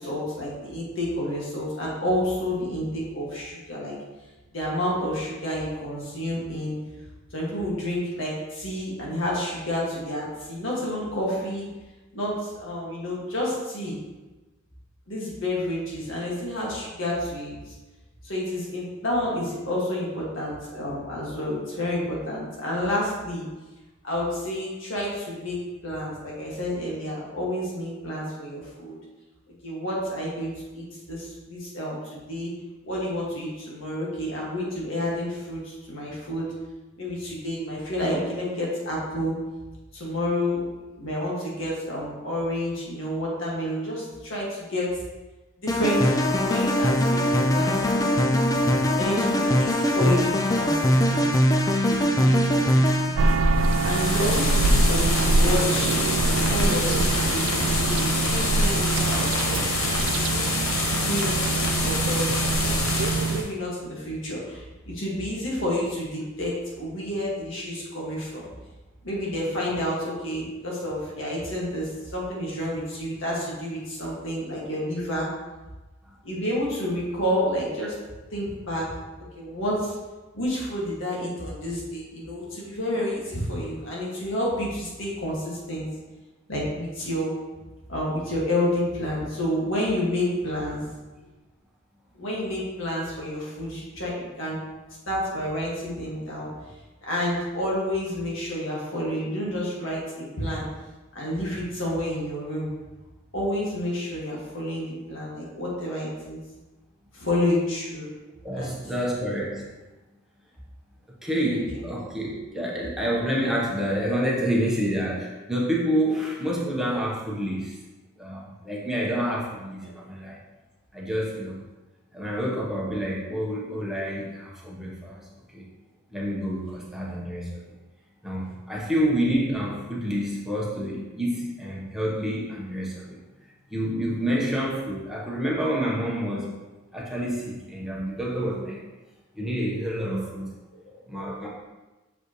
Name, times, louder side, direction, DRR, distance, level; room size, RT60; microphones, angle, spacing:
voice 1, 0.0-4.0 4.5-6.8 7.3-11.7 12.1-14.0 15.1-17.7 18.2-23.4 24.0-25.6 25.8-29.0 29.6-32.5 32.8-36.5 37.0-39.4 39.9-40.6 41.0-44.9 45.6-48.2 48.9-53.1 53.8-55.9 56.3-60.4 60.9-62.8 63.3-68.5 69.0-75.3 76.2-78.0 78.3-78.9 79.4-79.9 80.3-85.9 86.5-87.3 87.9-90.8 92.1-94.6 95.1-96.5 97.0-100.6 101.1-102.7 103.3-106.4 107.1-108.1 108.5-108.8 119.8-120.0 140.9-141.0, left 1 dB, 65° left, -5 dB, 2.0 m, -29 dB
sound 1, 45.7-53.3, equal, 15° left, 0.4 m, -21 dB
sound 2, 53.1-63.4, right 3 dB, 70° right, 0.4 m, -24 dB
sound 3, 53.5-63.5, left 3 dB, 90° left, 1.1 m, -27 dB
voice 2, 108.4-109.7 111.2-117.8 118.2-120.4 120.9-121.6 122.1-125.7 126.1-127.6 128.2-133.2 133.7-136.5 136.9-138.8 139.4-140.5 141.1-141.5, equal, ahead, -5 dB, 1.1 m, -28 dB
6.6 x 5.3 x 3.2 m, 1.2 s
head